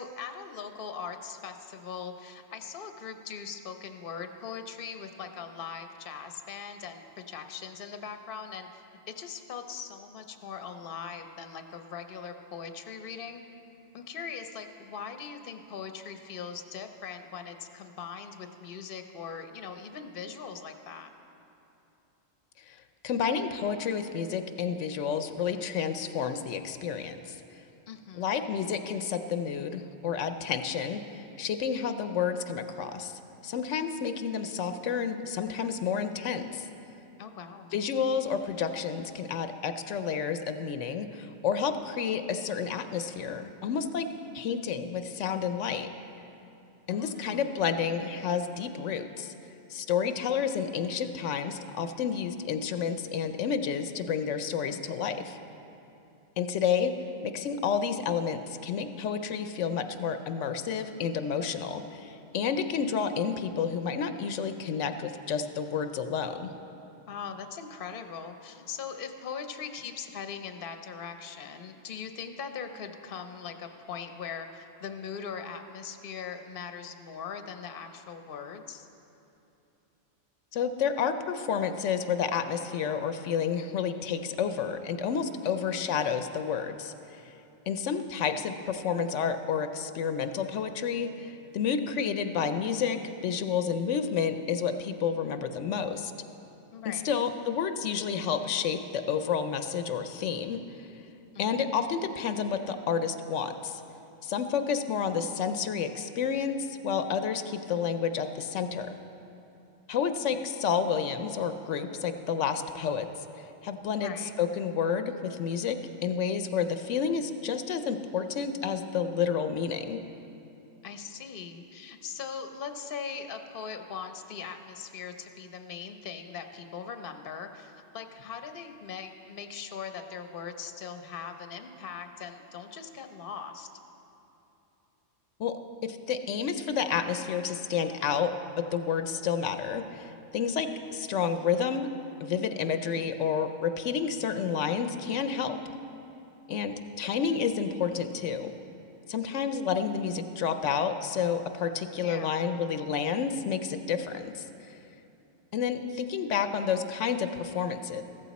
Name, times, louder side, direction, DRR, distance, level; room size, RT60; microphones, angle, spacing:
voice 1, 0.0-13.4 13.9-21.1 27.9-28.5 37.2-37.7 46.9-47.5 54.7-55.1 67.1-78.9 85.4-85.9 96.7-97.2 101.3-101.7 110.2-110.3 114.0-114.3 120.8-133.7 142.9-143.1 152.0-152.4, left 6 dB, 55° left, 7 dB, 0.9 m, -40 dB
voice 2, 23.0-27.4 28.2-36.7 37.7-44.1 44.3-45.9 46.9-49.3 49.7-55.4 56.4-56.9 57.2-66.5 80.5-86.9 87.7-96.1 96.8-100.6 101.4-103.8 104.2-109.0 109.9-113.1 113.6-120.0 135.4-141.9 142.2-145.6 146.5-148.5 149.1-154.4 154.7-154.8 155.5-158.0, left 7 dB, 90° left, 9 dB, 1.0 m, -30 dB
14.5 x 14.0 x 4.1 m, 2.8 s
omnidirectional pair, 1.2 m